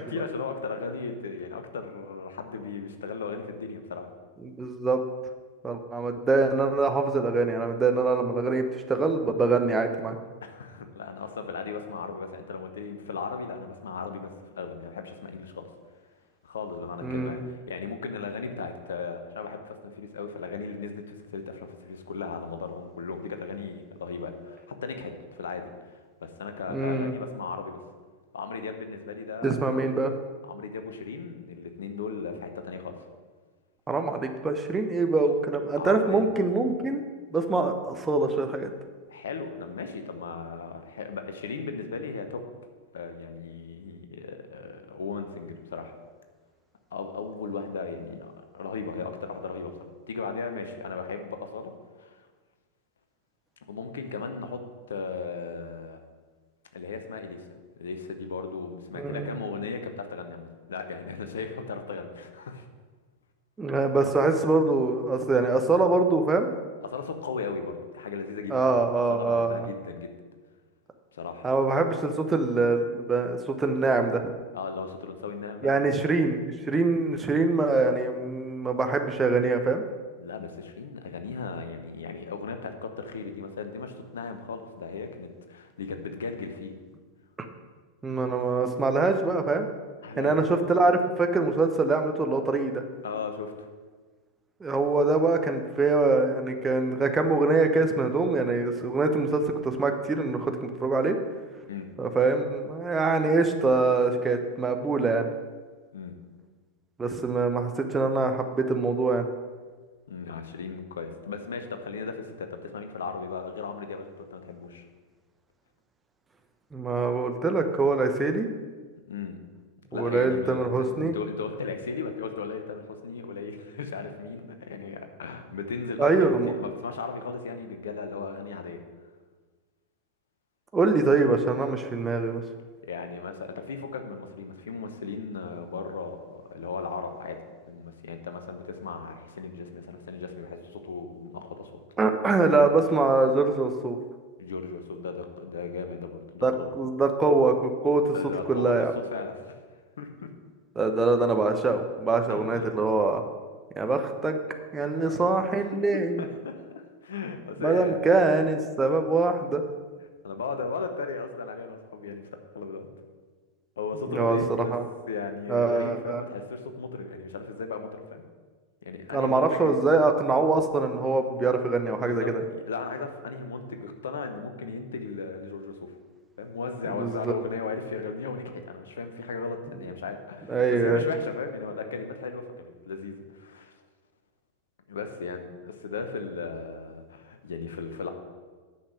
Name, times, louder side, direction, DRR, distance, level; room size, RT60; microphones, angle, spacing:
voice 1, 0.0-4.1 10.4-14.3 14.6-15.7 16.4-27.8 28.3-29.8 30.5-33.0 35.8-36.3 39.1-42.4 42.9-45.9 46.9-51.7 52.0-52.2 53.7-54.6 54.9-56.0 56.7-57.4 57.8-62.7 66.8-68.8 69.1-70.1 71.1-71.5 74.5-76.0 80.2-86.8 88.2-88.3 90.0-90.4 93.0-93.7 101.7-101.9 105.9-106.2 110.1-114.8 119.1-119.4 119.9-128.8 132.8-141.8 144.4-146.7 148.1-149.6 150.0-150.3 152.3-152.8 154.8-155.2 155.9-158.0 160.2-162.3 162.5-162.9 163.8-164.8 165.1-168.2 168.8-169.7 172.0-175.9 176.4-183.7 184.9-188.1, left 5 dB, 65° left, 7 dB, 0.9 m, -36 dB
voice 2, 4.4-5.0 5.6-10.2 17.0-17.4 26.7-27.1 29.4-30.1 33.9-37.0 37.3-38.7 58.9-59.3 63.6-66.5 68.5-69.7 71.4-74.2 75.6-79.8 88.0-89.7 90.1-92.7 94.6-101.2 102.0-105.2 107.0-109.3 116.7-118.5 119.9-121.1 126.0-126.5 130.7-132.4 142.0-144.0 146.4-148.1 148.5-148.9 150.8-153.2 153.8-154.4 154.7-156.2 157.6-159.6 164.1-164.4 164.7-164.8 165.5-166.2 169.1-172.4 177.0-177.1 180.5-181.1, right 3 dB, 15° right, 5 dB, 0.9 m, -24 dB
9.9 x 5.7 x 6.3 m, 1.4 s
figure-of-eight pair, 90°, 0 cm